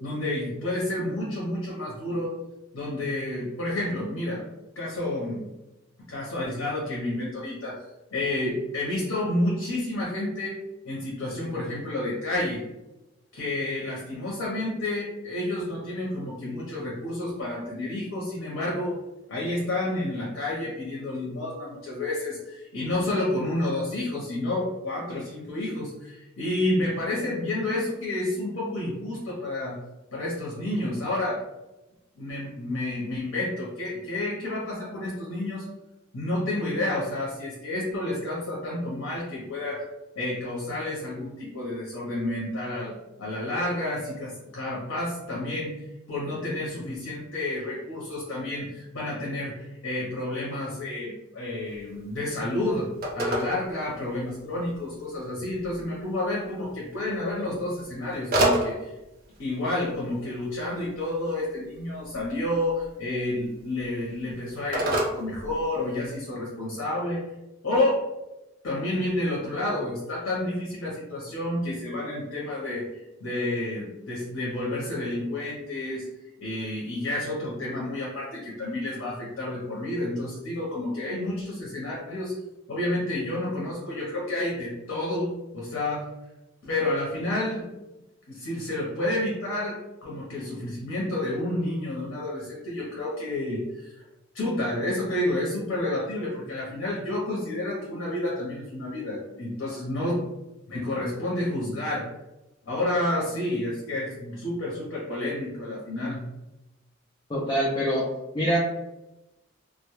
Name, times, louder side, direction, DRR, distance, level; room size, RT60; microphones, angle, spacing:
voice 1, 0.0-2.3 2.7-4.4 4.8-5.5 6.1-7.8 8.1-10.5 10.8-12.6 13.3-19.0 19.3-29.8 30.1-31.4 32.2-35.7 36.1-39.8 40.2-45.8 46.1-58.9 59.4-67.2 67.6-68.0 68.6-76.0 76.4-82.3 82.7-86.1 86.6-87.6 88.3-94.0 94.3-100.2 100.7-102.1 102.7-106.3, left 1 dB, 75° left, -4 dB, 0.7 m, -30 dB
Telephone, 51.7-66.2, right 1 dB, 45° right, 0.5 m, -33 dB
voice 2, 107.3-108.0 108.3-108.6, equal, 20° left, -6 dB, 0.3 m, -24 dB
2.1 x 2.0 x 2.9 m, 0.97 s
head